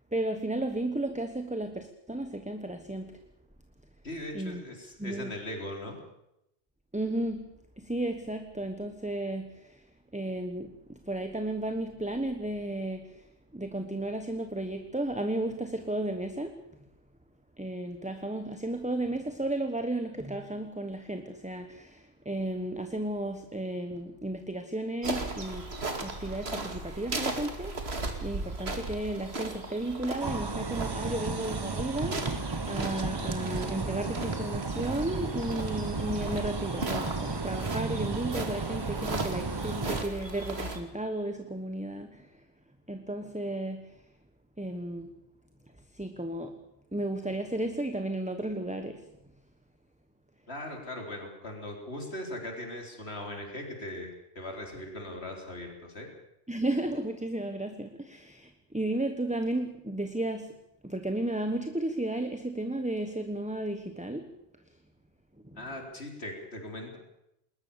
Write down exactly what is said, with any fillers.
pero al final los vínculos que haces con las personas se quedan para siempre. Sí, de hecho Y, es, es en el ego, ¿no? ujú, sí, exacto. Entonces, eh, por ahí también van mis planes de, de continuar haciendo proyectos. A mí me gusta hacer juegos de mesa. Eh, trabajamos haciendo juegos de mesa sobre los barrios en los que trabajamos con la gente. O sea, eh, hacemos eh, investigaciones y actividades participativas con la gente. Y es importante que la gente esté vinculada y no sea como, ah, yo vengo desde arriba a, a entregarte esta información y, y me retiro. O sea, trabajar y el vínculo con la gente, que es lo que la gente quiere ver representado de su comunidad. Entonces, em, sí, como me gustaría hacer eso y también en otros lugares. Claro, claro, bueno, cuando gustes, acá tienes una O N G que te, te va a recibir con los brazos abiertos, ¿eh? Muchísimas gracias. Y dime, tú también decías, porque a mí me da mucha curiosidad el- ese tema de ser nómada digital. Ah, sí, te, te comento.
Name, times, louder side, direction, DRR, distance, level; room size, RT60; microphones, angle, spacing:
voice 1, 0.1-3.2 4.3-4.6 5.0-5.3 6.9-9.8 10.1-13.3 13.5-16.6 17.6-25.6 26.0-42.4 42.9-44.0 44.6-45.1 45.9-46.6 46.9-49.1 56.5-60.6 60.8-64.3 65.4-65.6, right 1 dB, 5° right, 6 dB, 1.2 m, -34 dB
voice 2, 4.0-6.0 50.5-54.1 54.4-56.1 65.6-67.0, left 1 dB, 80° left, 2 dB, 4.2 m, -39 dB
sound 1, 25.0-40.8, right 2 dB, 80° right, 2.5 m, -37 dB
sound 2, 30.2-40.0, right 3 dB, 25° right, 0.8 m, -34 dB
20.5 x 20.0 x 7.0 m, 0.84 s
omnidirectional pair, 1.1 m